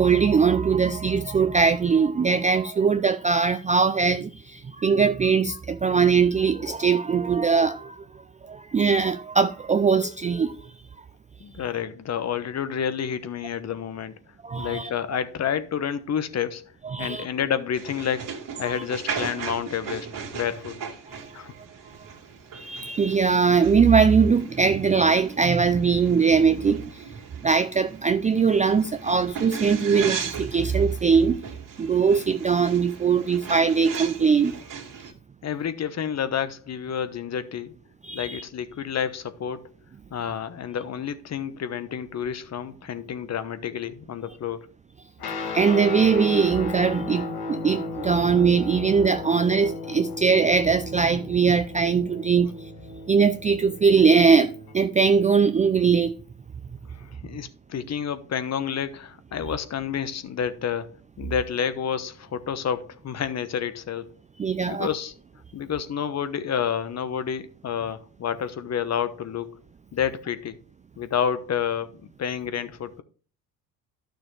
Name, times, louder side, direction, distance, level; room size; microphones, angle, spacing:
voice 1, 0.0-8.0 8.4-10.7 14.4-14.9 16.8-17.2 18.6-18.7 22.5-27.0 27.4-31.4 31.8-34.5 38.0-38.4 45.5-52.5 53.1-56.2 64.4-64.9, right 5 dB, 15° right, 0.4 m, -21 dB
voice 2, 11.4-14.2 14.6-16.7 17.0-18.3 18.6-20.8 21.3-21.5 35.4-37.7 38.1-39.7 40.1-44.7 56.9-64.1 64.6-65.1 65.5-69.6 69.9-70.6 71.0-73.0, left 8 dB, 35° left, 1.1 m, -29 dB
train in miranda de ebro (spain) leaving, 17.7-35.1, right 6 dB, 45° right, 2.6 m, -37 dB
Guitar, 45.2-54.8, left 3 dB, 55° left, 2.3 m, -35 dB
12.0 x 6.5 x 3.3 m
hypercardioid pair, 65°, 44 cm